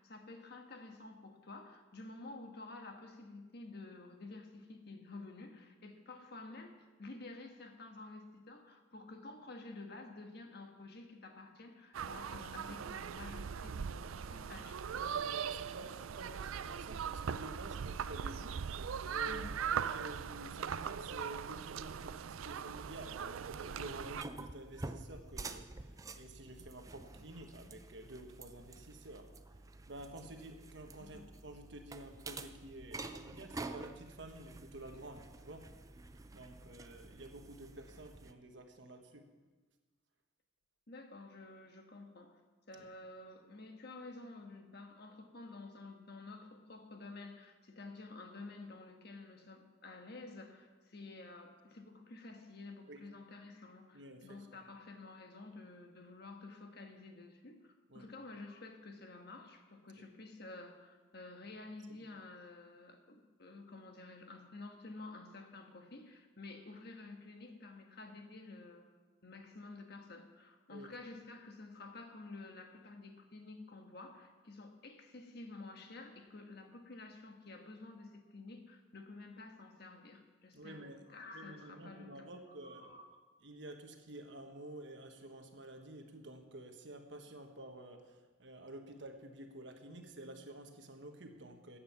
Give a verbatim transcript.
Ça peut être intéressant pour toi du moment où tu auras la possibilité de diversifier tes revenus et puis parfois même libérer certains investisseurs pour que ton projet de base devienne un projet qui t'appartienne alors que tu avais déjà laissé d'investisseurs que et si je fais ma propre clinique avec deux ou trois investisseurs. Ben, quand, je dis, quand, quand, je, quand je te dis un projet qui est bien, c'est pour la petite famille, mais plutôt la grande, tu vois. Donc euh, il y a beaucoup de personnes qui ont des actions là-dessus. D'accord, je, je comprends. Euh, mais tu as raison, d'une part, entreprendre dans, un, dans notre propre domaine, c'est-à-dire un domaine dans lequel nous sommes à l'aise, c'est euh, c'est beaucoup plus facile et beaucoup Oui, plus intéressant. oui, Et c'est donc, ça. tu as parfaitement raison de, de vouloir te focaliser dessus. En tout Oui, cas, moi, je souhaite que cela marche pour que tu c'est puisses euh, euh, c'est réaliser, bien. un, euh, comment dirais-je, un- non seulement un certain profit, mais ouvrir une clinique permettra d'aider le maximum de personnes. En tout Oui, cas, j'espère que ce ne sera pas comme le- la plupart des cliniques qu'on voit, qui sont excessivement chères et que la population qui a besoin de cette clinique ne peut même pas s'en servir. oui, J'espère en mais, tout cas que oui, ce ne mais sera pas maintenant au le cas. Maroc, euh, il y a tout ce qui est A M O et assurance maladie et tout. Donc, euh, si un patient part euh, euh, à l'hôpital public ou à la clinique, c'est l'assurance qui s'en occupe. Donc, euh,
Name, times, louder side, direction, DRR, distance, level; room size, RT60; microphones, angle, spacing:
voice 1, 0.0-15.0 19.3-19.5 31.1-31.2 40.9-42.4 42.7-68.9 69.2-83.1, left 2 dB, 50° left, 4 dB, 1.4 m, -51 dB
sound 1, 11.9-24.2, right 7 dB, 85° right, 0.4 m, -40 dB
voice 2, 15.0-18.6 19.1-29.3 29.9-35.8 36.3-39.3 42.8-42.9 52.9-53.0 53.9-54.5 57.9-58.1 61.9-62.0 70.7-70.9 80.5-81.0 81.3-82.9 83.4-91.8, right 1 dB, 60° right, 5 dB, 1.3 m, -50 dB
sound 2, 23.4-38.3, right 3 dB, 15° right, 0.4 m, -49 dB
14.5 x 8.7 x 5.9 m, 1.3 s
head